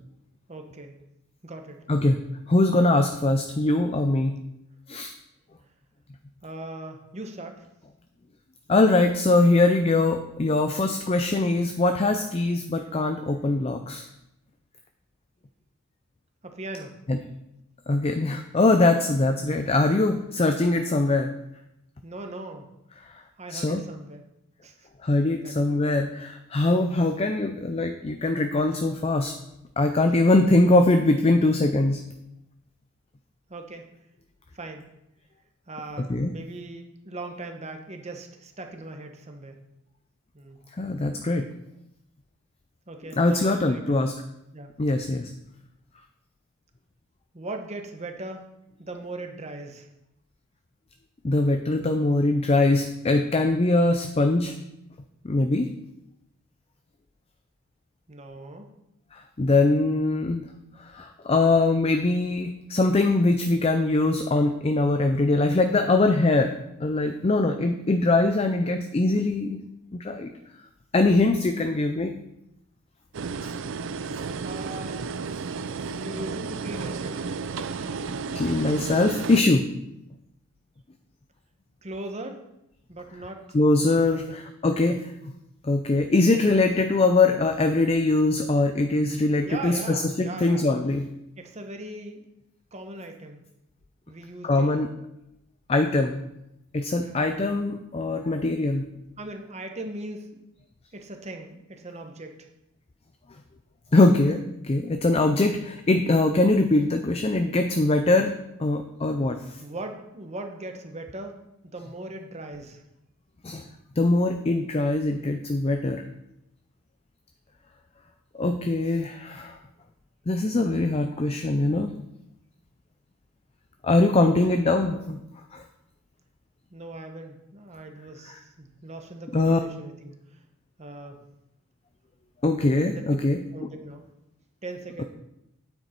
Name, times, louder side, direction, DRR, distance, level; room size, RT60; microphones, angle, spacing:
voice 1, 0.5-1.0 1.4-1.8 6.4-7.6 16.4-16.9 22.0-22.7 23.4-24.2 24.6-24.7 25.4-25.8 33.5-33.8 34.5-34.9 35.7-39.6 40.3-40.6 42.9-44.1 44.5-44.8 47.3-48.4 48.8-49.9 58.1-58.7 74.4-75.1 75.9-77.4 81.8-82.4 82.9-83.5 84.1-84.4 89.4-90.7 91.4-92.2 92.7-93.4 94.1-94.8 97.0-97.2 99.2-100.4 100.9-102.5 109.6-111.3 111.6-112.8 124.4-124.6 126.7-130.2 130.8-131.2 132.9-133.0 133.5-134.0 134.6-135.0, right 2 dB, 30° right, 5 dB, 1.1 m, -39 dB
voice 2, 2.5-4.4 4.9-5.1 8.7-14.1 17.1-17.2 17.9-21.3 23.5-23.8 25.0-29.3 29.8-32.0 36.0-36.4 40.8-41.5 43.2-44.1 44.8-45.3 51.2-54.5 55.2-55.7 59.1-60.5 60.8-66.5 66.8-69.6 69.9-70.3 70.9-72.2 73.4-73.5 78.3-79.7 83.5-85.3 85.6-91.1 94.4-94.9 95.7-96.2 96.7-98.9 103.9-109.6 113.4-113.6 114.0-116.0 118.3-119.6 120.3-121.9 123.8-125.2 125.5-125.6 128.2-128.4 129.3-129.6 132.4-133.4 135.0-135.1, left 2 dB, 30° left, 7 dB, 0.5 m, -22 dB
sound 1, 73.1-79.4, right 5 dB, 60° right, 0.5 m, -33 dB
9.3 x 7.9 x 4.4 m, 0.85 s
head